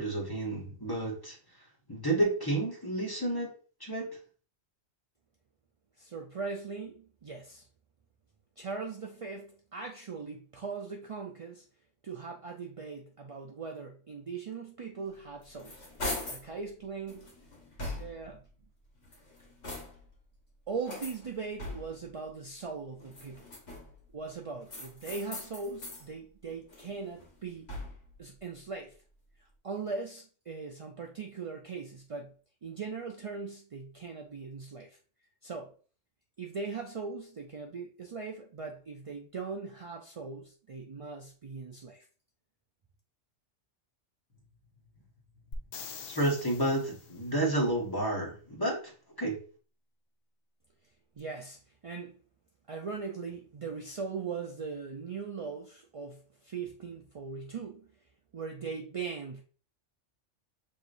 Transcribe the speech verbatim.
of him, but did the king listen to it? Surprisingly, yes. Charles the Fifth actually paused the conquest to have a debate about whether indigenous people had souls. Like I explained, uh, all this debate was about the soul of the people. Was about if they have souls, they, they cannot be enslaved, unless uh, some particular cases, but in general terms, they cannot be enslaved. So, if they have souls, they cannot be enslaved, but if they don't have souls, they must be enslaved. Interesting, but that's a low bar. But, okay. Yes, and ironically, the result was the new laws of fifteen forty-two, where they banned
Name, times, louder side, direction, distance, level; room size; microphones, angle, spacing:
voice 1, 0.0-1.4 1.9-3.5 3.8-4.1 46.1-48.9 49.2-49.4, right 1 dB, 20° left, 1.1 m, -30 dB
voice 2, 6.0-7.7 8.6-11.7 12.0-15.9 16.3-17.3 18.0-18.5 20.7-23.5 24.1-27.7 28.2-29.0 29.6-32.3 32.6-35.0 35.4-35.7 36.4-42.1 51.2-52.2 52.7-57.9 58.3-59.4, right 4 dB, 60° right, 0.3 m, -40 dB
sound 1, 15.2-16.5 17.1-18.4 19.0-20.2 20.8-22.1 23.0-24.0 24.7-26.1 26.5-28.1, left 2 dB, 80° left, 1.9 m, -41 dB
sound 2, 45.5-47.4 51.2-51.3, left 5 dB, 60° left, 0.6 m, -45 dB
6.4 x 2.8 x 2.5 m
omnidirectional pair, 1.2 m